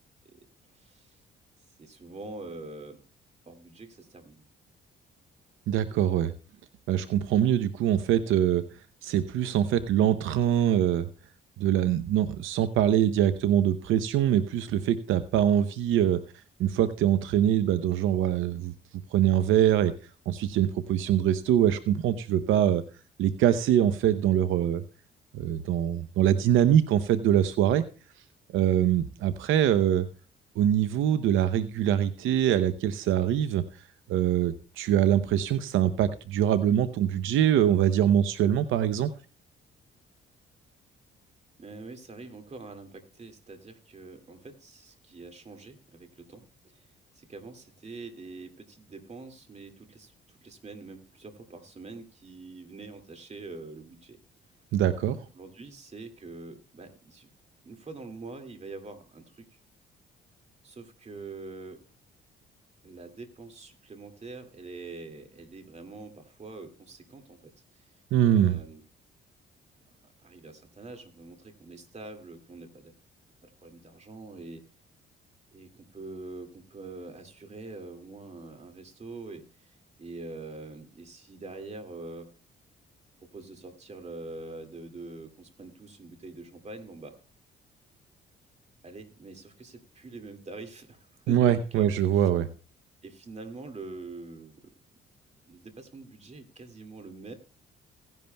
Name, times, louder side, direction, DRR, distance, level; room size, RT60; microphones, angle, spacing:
voice 1, 0.7-1.2 1.8-3.0 3.5-4.5 41.6-46.9 47.1-54.2 55.3-57.3 57.6-59.5 60.6-61.8 62.8-67.8 68.3-68.8 70.2-72.9 73.4-74.6 75.5-82.3 83.3-87.2 88.8-92.3 93.0-94.7 95.5-97.3, right 3 dB, 35° right, 6 dB, 2.3 m, -44 dB
voice 2, 5.7-6.3 6.9-8.6 9.0-11.1 11.6-16.2 16.6-18.7 19.1-19.9 20.3-22.8 23.2-24.8 25.3-27.8 28.5-30.1 30.6-33.6 34.1-39.1 54.7-55.2 68.1-68.6 91.3-92.5, right 10 dB, 85° right, 12 dB, 0.7 m, -23 dB
17.0 x 10.5 x 2.2 m, 0.36 s
cardioid pair, 90°, 20 cm